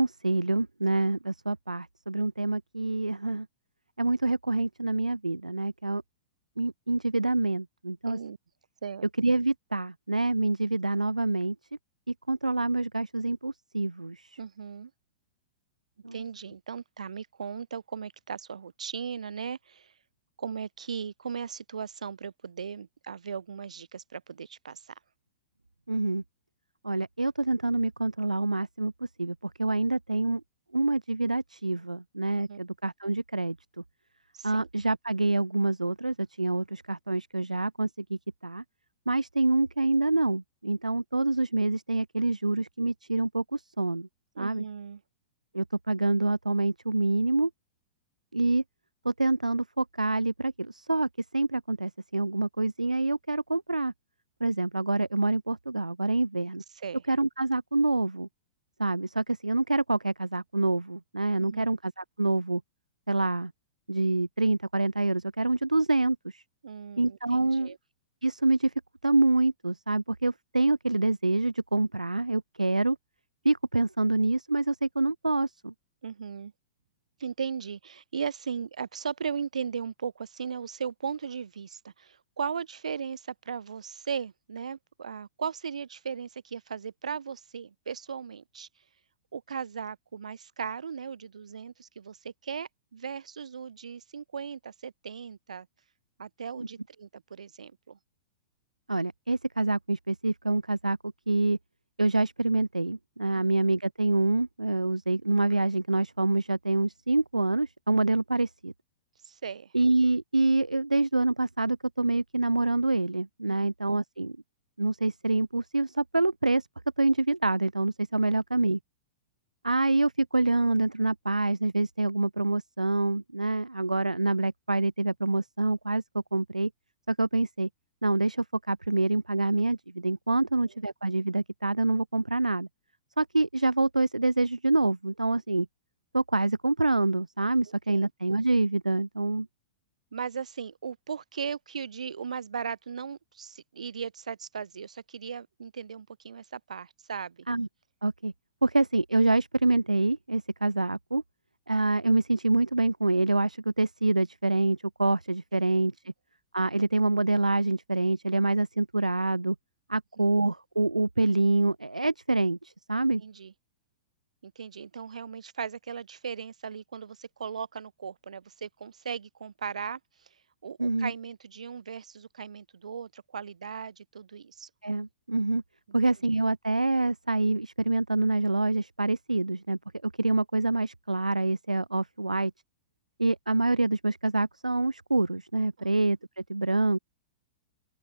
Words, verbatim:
Conselho, né, da sua parte sobre um tema que é muito recorrente na minha vida, né, que é o en endividamento. Então, assim, Hum, eu certo. queria evitar, né, me endividar novamente e controlar meus gastos impulsivos. Uhum, Então, entendi. Então tá, me conta como é que tá a sua rotina, né, como é que como é a situação para eu poder haver algumas dicas para poder te passar. uhum. Olha, eu tô tentando me controlar o máximo possível, porque eu ainda tenho uma dívida ativa, né, que Uhum, é do cartão de crédito. Hã, sim. já paguei algumas outras, eu tinha outros cartões que eu já consegui quitar, mas tem um que ainda não. Então todos os meses tem aqueles juros que me tiram um pouco o sono, sabe. Uhum, Eu tô pagando atualmente o mínimo e tô tentando focar ali para aquilo. Só que sempre acontece, assim, alguma coisinha e eu quero comprar. Por exemplo, agora eu moro em Portugal, agora é inverno, eu certo. quero um casaco novo, sabe. Só que, assim, eu não quero qualquer casaco novo, né, eu não Uhum, quero um casaco novo, sei lá, de trinta, quarenta euros. Eu quero um de duzentos. hum, Então, entendi. isso me dificulta muito, sabe, porque eu tenho aquele desejo de comprar, eu quero, fico pensando nisso, mas eu sei que eu não posso. Uhum. Entendi. E assim, ah, só para eu entender um pouco assim, né, o seu ponto de vista, qual a diferença para você, né, ah, qual seria a diferença que ia fazer para você, pessoalmente, o casaco mais caro, né, o de duzentos que você quer, versus o de cinquenta, setenta, até o de trinta, por exemplo? Olha, esse casaco em específico é um casaco que eu já experimentei. A minha amiga tem um, eu usei numa viagem que nós fomos já tem uns cinco anos, é um modelo parecido. Certo. E e eu desde o ano passado que eu tô meio que namorando ele, né, Uhum. então assim, não sei se seria impulsivo só pelo preço, porque eu tô endividada, então não sei se é o melhor caminho. Aí eu fico olhando, entro na página, às vezes tem alguma promoção, né, agora na Black Friday teve a promoção, quase que eu comprei, só que eu pensei: "Não, deixa eu focar primeiro em pagar a minha dívida, enquanto eu não tiver com a dívida quitada eu não vou comprar nada". Só que já voltou esse desejo de novo, então assim, tô quase comprando, sabe, só que ainda Entendi. tenho a dívida, então Mas assim, o porquê o que o de o mais barato não se iria te satisfazer? Eu só queria entender um pouquinho essa parte, sabe? ah, ok. Porque assim, eu já experimentei esse casaco, ah, eu me senti muito bem com ele, eu acho que o tecido é diferente, o corte é diferente, ah, ele tem uma modelagem diferente, ele é mais acinturado, a cor, o o pelinho, é é diferente, sabe? Entendi, entendi. Então realmente faz aquela diferença ali quando você coloca no corpo, né, você consegue comparar o o Uhum. caimento de um versus o caimento do outro, a qualidade, tudo isso. É, uhum. Porque assim, Entendi. eu até saí experimentando nas lojas parecidos, né, porque eu queria uma coisa mais clara, esse é off-white, e a maioria dos meus casacos são escuros, né, preto, preto e branco.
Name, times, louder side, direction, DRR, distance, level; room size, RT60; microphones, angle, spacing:
voice 1, 0.0-3.5 4.0-6.0 6.6-8.2 9.2-11.5 12.3-14.4 16.0-16.1 25.9-26.2 26.8-28.9 29.2-30.4 30.7-33.6 34.4-38.6 39.1-44.1 44.4-44.6 45.5-47.5 48.3-48.6 49.0-53.9 54.4-56.6 57.1-58.3 58.8-62.6 63.1-63.5 63.9-66.4 67.0-67.7 68.2-68.7 69.0-73.0 73.4-75.7 96.6-96.7 98.9-101.6 102.0-108.7 109.7-114.4 114.8-116.7 117.0-118.8 119.6-126.7 127.1-127.7 128.0-132.7 133.2-135.7 136.1-139.5 147.5-147.7 148.0-148.3 148.6-151.2 151.7-155.9 156.5-159.5 159.9-163.2 170.8-171.1 174.8-175.6 175.9-182.5 183.2-186.2 186.5-187.0, right 2 dB, 85° right, 1.6 m, -26 dB
voice 2, 8.1-8.4 8.8-9.1 14.4-14.9 16.1-19.9 20.4-24.8 32.5-32.6 34.3-34.7 44.3-45.0 56.7-57.0 61.4-61.7 66.6-67.8 76.0-76.5 77.2-88.7 89.3-95.7 96.2-98.0 103.3-103.4 109.2-109.7 113.5-113.7 118.2-118.3 130.4-130.5 137.9-138.0 140.1-147.5 163.2-163.5 164.4-170.0 170.6-174.7 175.9-176.0 185.8-185.9, right 6 dB, 70° right, 6.3 m, -37 dB
open air
figure-of-eight pair, 105°, 4 cm